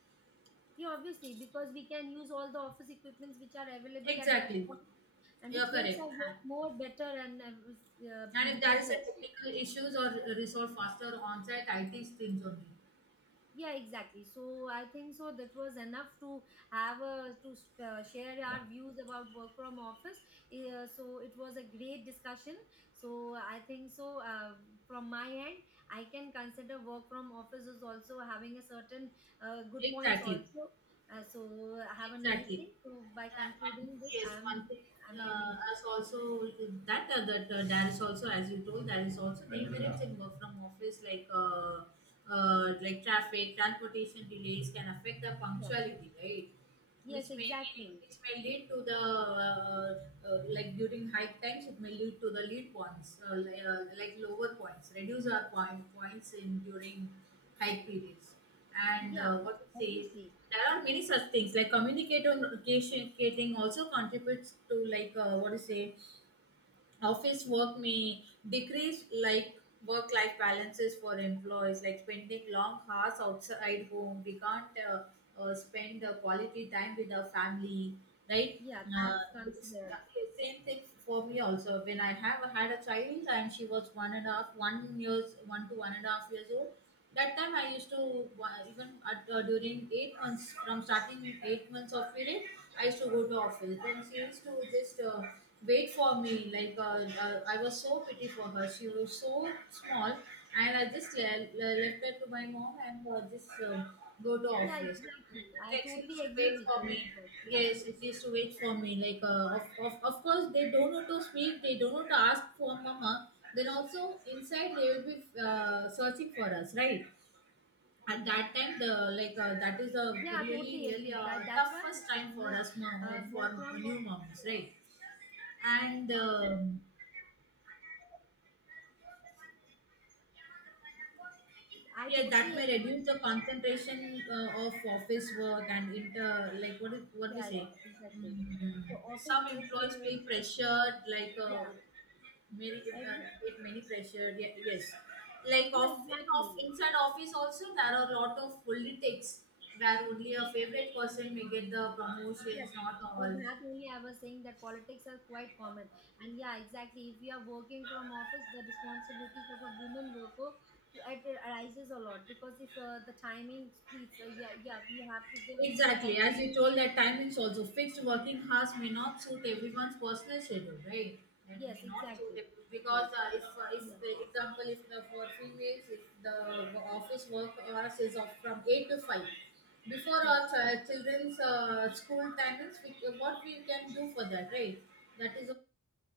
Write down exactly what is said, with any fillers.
Yeah, obviously, because we can use all the office equipments which are available at that Exactly. point, and You're which makes correct. our work more better and uh, uh, And if there is a more. technical issues or resolve faster on-site I T streams only. Yeah, exactly. So I think so that was enough to have a to uh, share our views about work from office. Uh, so it was a great discussion. So I think so uh, from my end, I can consider work from office is also having a certain uh, good points Exactly. also. Uh, so have a nice Exactly. day. So by Uh, concluding and this, yes, one I'm thing I'm uh, getting. as also that uh, that uh, there is also, as you told, there is also demerits in work from office, like uh, uh, like traffic, transportation delays can affect the Yeah. punctuality, right? Yes, Which may lead, exactly. which may lead to the uh, uh, like during high times, it may lead to the lead points, uh, like, uh, like lower points, reduce our point points in during high periods. And Yeah, uh, what to say, obviously. there are many such things like communicating also contributes to, like uh, what to say, office work may decrease like work life balances for employees, like spending long hours outside home. We can't uh, uh, spend uh, quality time with our family, right? Yeah, Uh, that's it's, uh, considered. same thing for me also. When I have had a child and she was one and a half, one years, one to one and a half years old, that time I used to wa- even at, uh, during eight months, from starting eight months of period, I used to go to office. Then she used to just uh, wait for me. Like uh, uh, I was so pity for her. She was so small, and I just le- le- left her to my mom and uh, just uh, go to Yeah, office. exactly. I Like she used totally to agree wait with for you me. on this. Yes, she used to wait for me. Like uh, of, of of course they don't know to speak. They don't know to ask for mama. Then also inside they will be uh, searching for us, right? At that time, the like uh, that is a Yeah, really totally really agree. uh, That that's why toughest time for yeah, us uh, mom, for work from new home. moms, right? And um, I yeah, that totally may reduce agree. the concentration uh, of office work and inter, like what is what we Yeah, say. yeah, exactly. So Mm, office some work employees will, feel pressured, like uh, yeah, many uh, exactly. get many pressured. Yeah, yes, like Yeah, off in off exactly. inside office also there are a lot of politics where only a favorite person may get the Yes, promotions, not for all. that only I was saying that politics are quite common. And yeah, exactly. If we are working from office, the responsibilities of a woman worker it arises a lot because if uh, the timing splits, uh, yeah, yeah, we have to give a full Exactly, as you told, that timings also fixed working hours may not suit everyone's personal schedule, right? That may Yes, not suit exactly. it because uh, if, uh, if Yeah. the example, if the for females, if the office work hours is of from eight to five, before Yeah. our ch- children's uh, school timings, we, what we can do for that, right? That is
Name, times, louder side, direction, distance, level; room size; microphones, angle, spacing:
voice 1, 0.8-4.8 5.2-9.0 13.5-30.7 31.1-34.6 35.0-35.6 45.6-45.7 47.0-48.0 59.0-59.4 59.7-60.3 78.6-80.0 104.6-106.9 107.2-107.6 120.2-124.0 124.4-124.5 128.0-128.2 131.9-132.6 137.3-138.4 138.9-140.2 141.4-141.7 142.9-143.3 145.7-146.6 152.5-152.7 153.2-160.5 160.9-166.1 171.5-172.4 172.9-173.1 173.8-174.0 180.2-180.4, equal, 5° right, 0.4 m, -46 dB
voice 2, 4.0-4.7 5.5-6.3 8.3-9.0 9.4-12.8 29.8-30.4 32.0-32.6 33.3-33.8 34.1-34.8 35.1-41.9 42.3-46.4 47.1-47.7 48.2-57.2 57.6-58.4 58.7-59.5 59.8-60.1 60.5-66.2 67.0-78.0 78.3-78.6 78.8-79.3 79.9-86.8 87.1-104.9 105.3-105.4 105.7-106.0 106.4-117.1 118.0-124.7 125.0-127.3 127.7-128.0 128.7-129.5 130.4-137.7 138.1-141.7 142.2-146.0 146.3-153.4 155.6-155.7 157.8-160.3 161.0-161.1 162.7-162.8 163.9-172.4 172.7-179.5 179.8-185.5, right 2 dB, 50° right, 0.9 m, -36 dB
7.2 x 3.5 x 3.9 m
head